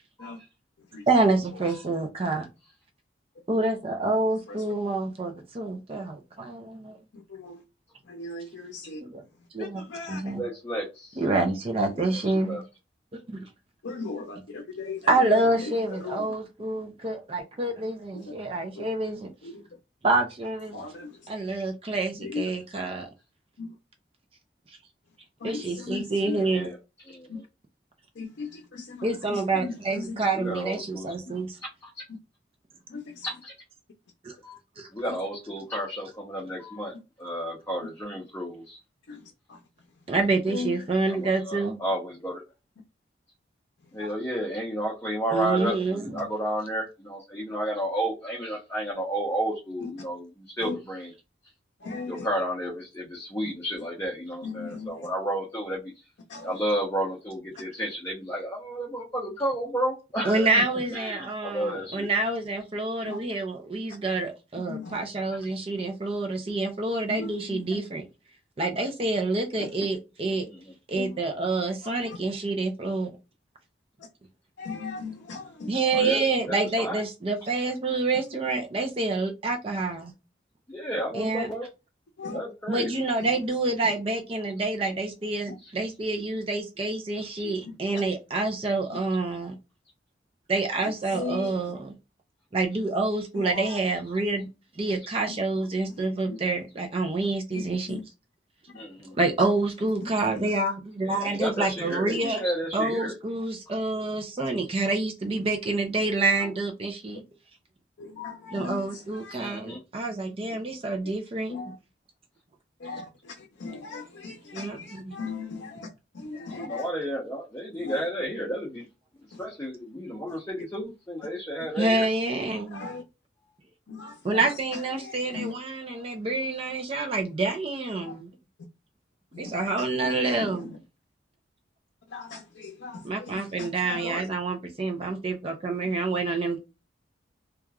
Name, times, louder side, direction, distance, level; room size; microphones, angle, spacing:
voice 1, 1.1-2.5 3.5-7.0 9.0-9.2 9.5-9.8 10.1-10.4 11.2-12.6 13.1-13.5 15.1-19.3 20.0-20.9 21.3-23.1 25.4-26.7 29.0-31.6 34.2-34.3 34.8-34.9 40.1-41.8 45.3-46.3 60.2-68.1 68.6-70.5 70.9-73.1 75.7-80.1 81.1-81.5 82.7-89.5 90.5-91.9 92.5-94.5 94.8-98.0 99.2-102.4 102.7-107.2 108.5-111.7 114.5-115.2 121.8-122.9 124.2-128.3 129.4-130.8 133.0-136.6, right 2 dB, 30° right, 0.4 m, -27 dB
voice 2, 8.1-9.0 9.9-10.2 13.8-15.0 16.0-16.2 20.7-21.1 22.3-22.4 23.6-23.7 25.4-26.4 27.3-27.4 28.2-29.0 29.9-30.0 32.9-33.0 40.5-40.7 44.0-44.1 50.6-50.7 51.8-52.3 54.4-54.9 56.3-56.5 63.0-63.2 64.7-65.0 67.1-67.6 71.0-71.1 74.6-75.7 76.0-76.1 82.2-82.4 87.4-87.5 91.1-91.5 93.4-93.6 97.5-97.6 97.9-98.0 108.0-108.8 109.3-109.5 111.5-111.7 112.8-113.0 113.6-115.9 116.2-116.9 117.8-117.9 122.7-123.0 123.9-124.1 125.3-125.5 128.0-128.1 129.3-129.5 132.1-133.0 133.6-134.1, left 4 dB, 85° left, 0.6 m, -36 dB
voice 3, 10.3-11.2 12.3-12.6 26.5-26.8 27.1-27.4 30.3-31.1 31.6-31.7 32.0-32.1 33.2-33.5 34.4-34.6 34.9-38.8 41.2-42.4 43.9-51.1 52.1-55.9 56.4-60.5 60.9-62.1 75.9-77.0 80.7-81.7 82.3-82.9 85.6-85.7 98.7-99.1 101.0-103.1 109.3-109.8 116.5-118.8 119.4-122.1 134.0-134.3, equal, 15° left, 0.6 m, -32 dB
2.9 x 2.2 x 2.3 m
head